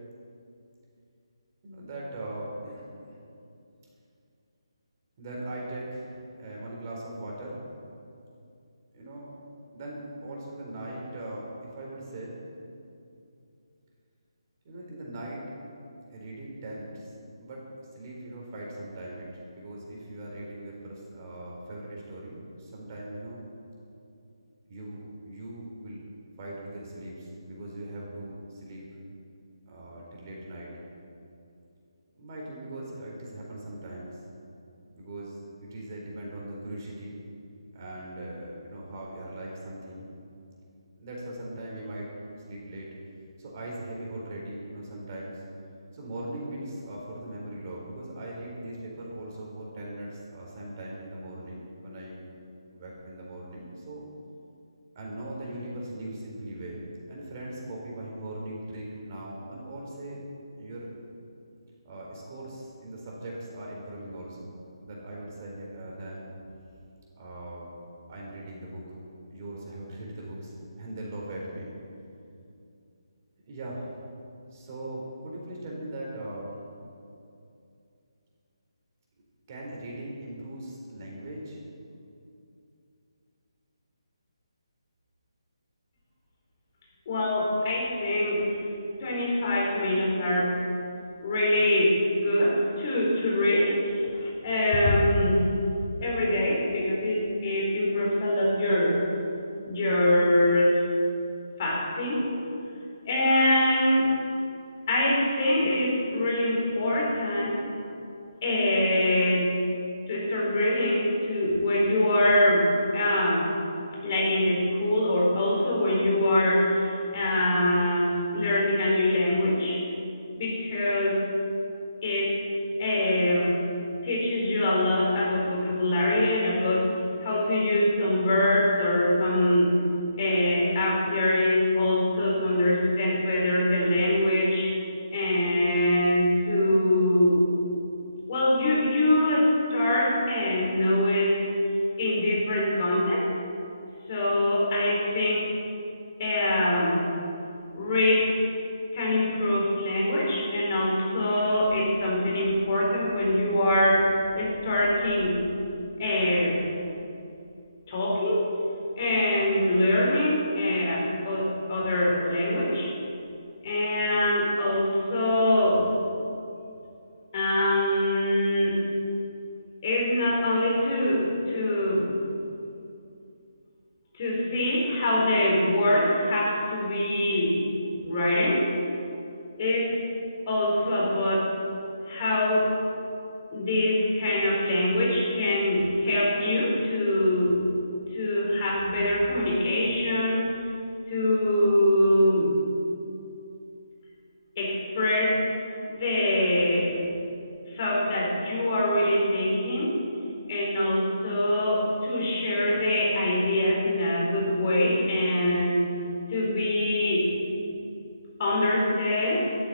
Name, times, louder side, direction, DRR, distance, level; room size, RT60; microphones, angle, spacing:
voice 1, 1.6-3.2 5.2-7.6 8.2-8.4 8.9-9.3 9.7-12.4 14.6-15.5 16.1-17.1 17.4-17.7 17.9-19.3 19.6-23.4 24.7-26.1 26.4-28.9 29.7-30.8 32.1-34.1 34.9-35.5 35.7-37.2 37.7-40.1 41.0-42.1 42.5-42.9 43.4-45.4 45.9-52.3 52.7-54.1 55.0-60.2 60.6-60.9 61.8-64.5 64.8-66.3 67.2-67.7 68.1-68.8 69.3-71.7 73.5-74.0 74.5-76.6 79.5-81.6, right 1 dB, 35° right, -3 dB, 4.2 m, -39 dB
voice 2, 87.1-88.5 89.0-90.5 91.2-95.4 96.0-99.0 99.6-100.8 101.6-102.3 103.1-104.1 104.9-107.6 108.4-109.5 110.1-113.5 114.0-119.8 120.3-121.2 122.0-122.4 122.8-123.6 124.0-126.9 127.2-129.7 130.2-134.7 135.1-137.4 138.3-141.5 142.0-143.3 144.1-145.5 146.2-147.0 147.7-148.3 148.9-155.4 156.0-156.6 157.9-158.4 159.0-162.9 163.6-165.9 167.3-168.8 169.8-172.1 174.1-177.6 178.0-178.7 179.6-180.0 180.5-181.5 182.1-182.7 183.5-187.6 188.1-190.5 191.1-192.5 194.6-195.4 195.9-197.0 197.7-200.0 200.5-205.8 206.3-207.3 208.4-209.5, left 1 dB, 40° left, -3 dB, 4.5 m, -24 dB
13.0 x 9.4 x 8.9 m, 2.6 s
figure-of-eight pair, 150°, 3 cm